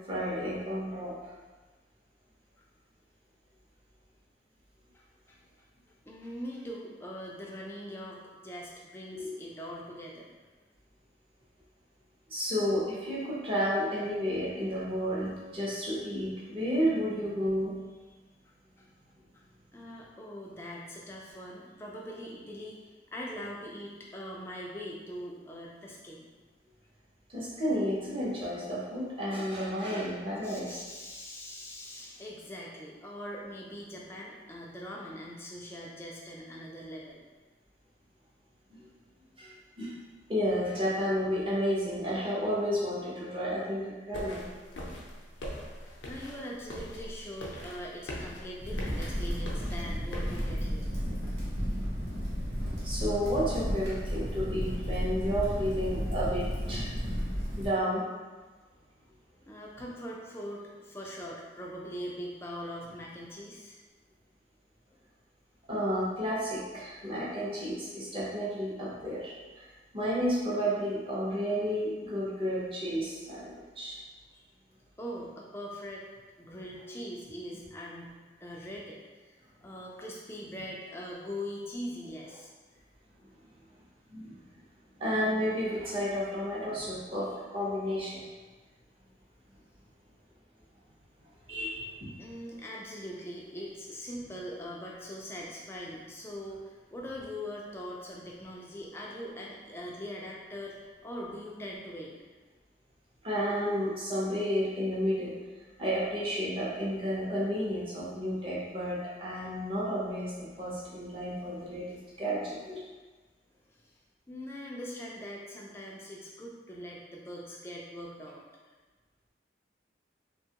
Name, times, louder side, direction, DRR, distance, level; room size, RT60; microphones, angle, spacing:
voice 1, 0.1-1.1 9.1-9.3 12.3-17.8 27.3-30.8 38.7-38.9 39.4-40.0 40.3-44.5 51.4-52.0 52.7-56.9 57.6-58.0 65.7-74.0 84.1-84.3 85.0-87.3 87.5-88.3 91.5-92.2 103.2-105.3 105.8-112.9, equal, 30° right, -7 dB, 0.7 m, -32 dB
voice 2, 4.9-5.4 6.1-10.3 18.4-18.9 19.7-22.8 23.1-26.3 30.4-37.2 46.0-50.9 59.5-63.8 64.9-65.0 74.3-74.4 75.0-76.1 76.4-78.1 78.4-79.3 79.6-82.5 92.2-102.1 113.7-113.9 114.3-118.7, equal, 15° left, -3 dB, 0.3 m, -42 dB
sound 1, 44.1-50.5, left 1 dB, 85° left, 0.5 m, -42 dB
Crackle, 48.6-57.7, equal, 70° right, 0.9 m, -33 dB
2.8 x 2.3 x 2.8 m, 1.3 s
head